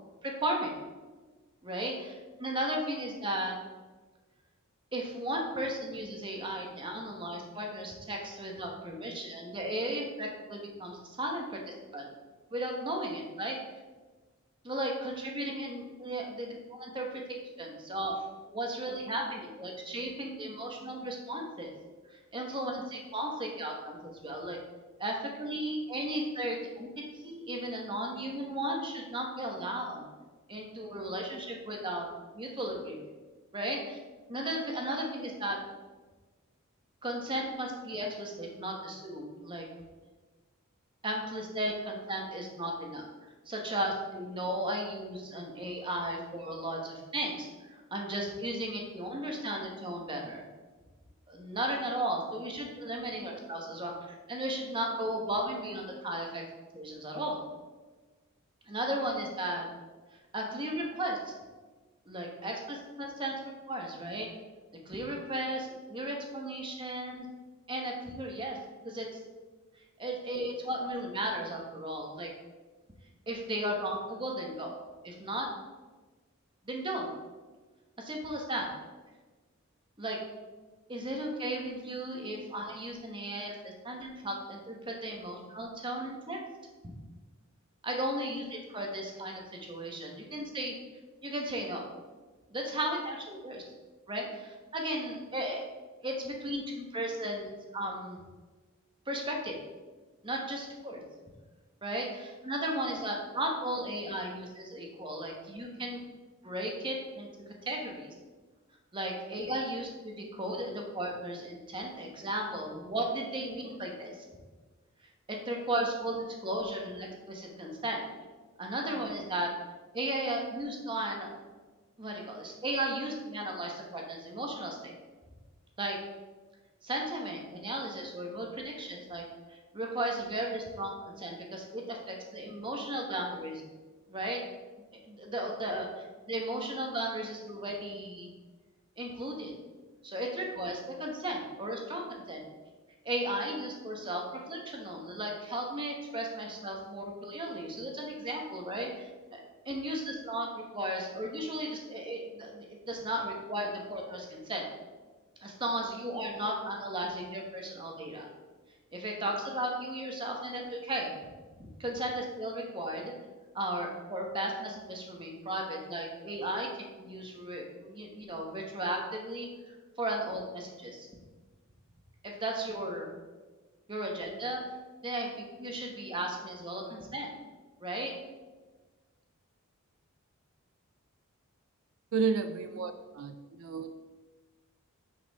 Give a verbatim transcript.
requirement, right? And another thing is that if one person uses A I to analyze partners' texts without permission, the A I effectively becomes a silent participant without knowing it, right? Like contributing in the, the the own interpretations of what's really happening, like shaping the emotional responses, influencing policy outcomes as well. Like ethically, any third entity, even a non-human one, should not be allowed into a relationship without mutual agreement, right? Another th- another thing is that consent must be explicit, not assumed. Like implicit consent is not enough, such as you know I use an A I for lots of things. I'm just using it to understand the tone better. Not at all. So we should be limiting ourselves as well, and we should not go above and beyond the kind of expectations at all. Another one is that a clear request, like explicit consent requires, right? The clear request, clear explanations, and a clear yes, because it's it, it's what really matters after all. Like if they are comfortable, then go. If not, then don't. As simple as that. Like, is it okay with you if I use an A I assistant that helps interpret the emotional tone in text? I'd only use it for this kind of situation. You can say, you can say no. That's how it actually works, right? Again, i- it's between two persons' um perspective, not just yours, right? Another one is that not all A I use is equal. Like you can break it into categories. Like A I used to decode the partner's intent. Example, what did they mean by this? It requires full disclosure and explicit consent. Another one is that A I used to an what do you call this? A I used to analyze the partner's emotional state, like sentiment analysis or mood predictions. Like requires a very strong consent because it affects the emotional boundaries, right? The the the emotional boundaries is already included, so it requires the consent or a strong consent. A I used for self-reflection only, like help me express myself more clearly. So that's an example, right? And use does not requires, or usually does, it, it, it does not require the partner's consent, as long as you are not analyzing their personal data. If it talks about you yourself, then that's okay. Consent is still required, or for fast messages remain private. Like A I can use, re, you, you know, retroactively for an old messages. If that's your your agenda, then I think you should be asking as well a consent, right? Couldn't agree more to that. You know,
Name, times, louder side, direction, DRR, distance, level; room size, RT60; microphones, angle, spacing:
voice 1, 0.2-0.7 1.6-2.1 2.4-3.6 4.9-11.6 11.9-12.1 12.5-13.6 14.6-17.2 17.6-21.7 22.1-24.6 25.0-30.0 30.5-32.1 32.3-33.0 33.5-34.0 34.3-35.6 37.0-39.6 41.0-43.1 43.5-50.4 51.3-53.9 54.3-56.4 56.7-57.4 58.7-59.7 60.3-61.3 62.1-63.4 63.7-64.3 64.8-67.3 67.7-68.6 68.8-69.1 70.0-72.3 73.3-74.8 75.0-75.5 76.6-77.1 78.0-78.7 80.0-80.2 80.9-86.4 86.8-86.9 87.8-90.8 91.2-91.8 92.5-93.7 94.1-95.6 96.0-98.2 99.1-99.6 100.2-101.0 101.8-106.0 106.4-107.3 107.7-108.1 108.9-114.2 115.3-118.1 118.6-119.5 119.9-121.3 122.0-124.9 125.8-126.0 126.8-133.6 134.1-134.4 135.1-138.3 139.0-139.5 140.0-142.4 143.0-149.4 149.6-154.7 155.4-158.3 158.9-161.2 161.6-163.1 163.5-171.1 172.2-173.1 173.9-174.7 175.0-177.3 177.8-178.1, right 1 dB, 25° right, 1 dB, 1.1 m, -35 dB
voice 2, 182.1-183.9, right 5 dB, 75° right, 9 dB, 0.4 m, -32 dB
9.3 x 4.9 x 3.5 m, 1.3 s
head